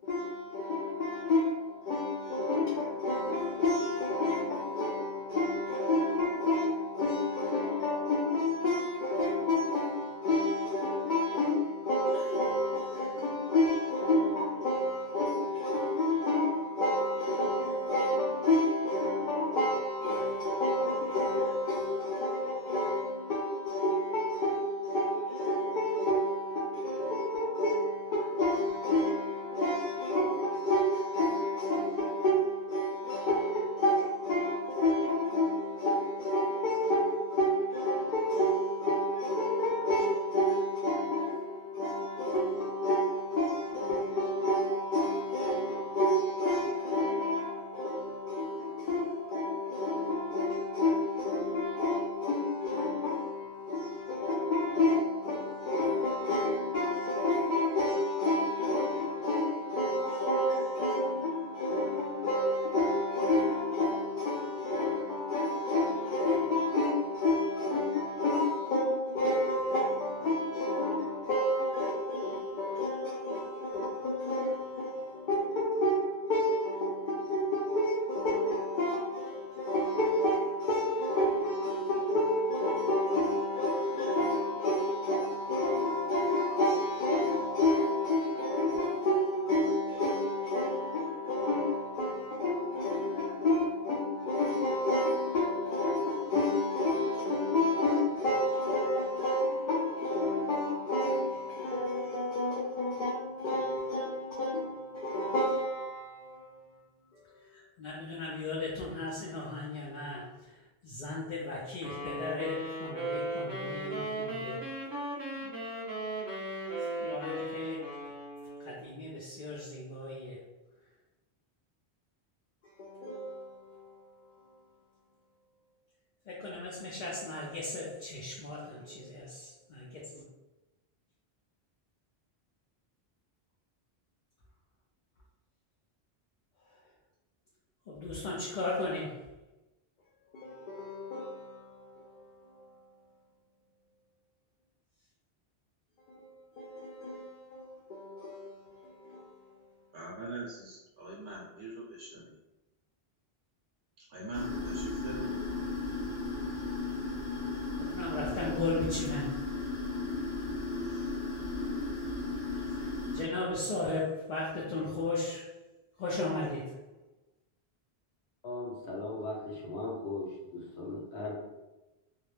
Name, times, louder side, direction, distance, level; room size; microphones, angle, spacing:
voice 1, 0.0-106.7 107.1-110.5 110.8-114.6 115.3-115.5 116.8-117.9 118.6-120.4 122.6-124.6 126.3-130.2 137.9-139.2 140.3-143.0 146.1-149.6 157.8-159.4 162.5-165.5 166.0-166.8, left 1 dB, 60° left, 0.6 m, -30 dB
sound 1, 111.8-118.8, right 1 dB, 25° right, 0.5 m, -37 dB
voice 2, 149.9-152.4 154.0-155.6 160.7-161.2, right 3 dB, 70° right, 0.8 m, -43 dB
sound 2, 154.3-163.2, left 3 dB, 35° left, 0.9 m, -35 dB
voice 3, 168.4-171.3, left 2 dB, 85° left, 1.0 m, -38 dB
2.3 x 2.0 x 3.0 m
omnidirectional pair, 1.1 m